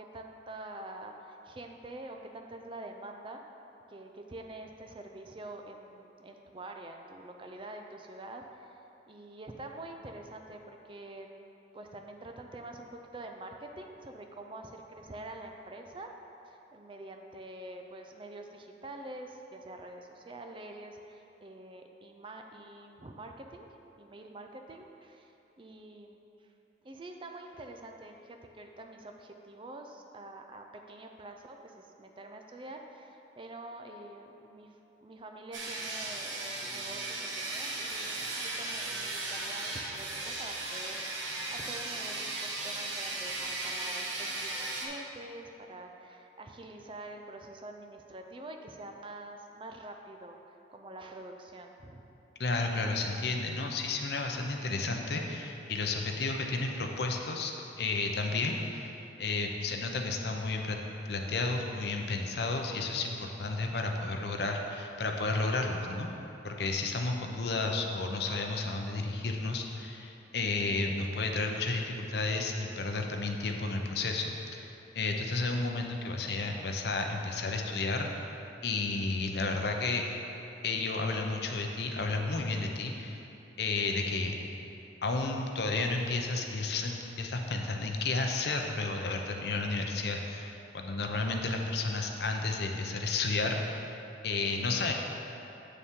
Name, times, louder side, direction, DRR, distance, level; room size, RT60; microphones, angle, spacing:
voice 1, 0.0-3.4 3.9-8.8 9.1-11.3 11.7-16.1 16.4-25.3 25.6-26.2 26.8-34.8 35.0-38.1 38.4-50.4 50.7-52.1, right 2 dB, 30° right, 4 dB, 0.4 m, -46 dB
sound 1, 35.5-44.9, right 2 dB, 85° right, 1.1 m, -36 dB
voice 2, 52.4-58.9 59.2-60.8 61.0-66.1 66.4-78.1 78.6-80.0 80.6-83.2 83.6-84.3 85.0-93.8 94.2-94.9, left 3 dB, 60° left, 3 dB, 0.7 m, -32 dB
8.2 x 6.8 x 3.7 m, 2.9 s
head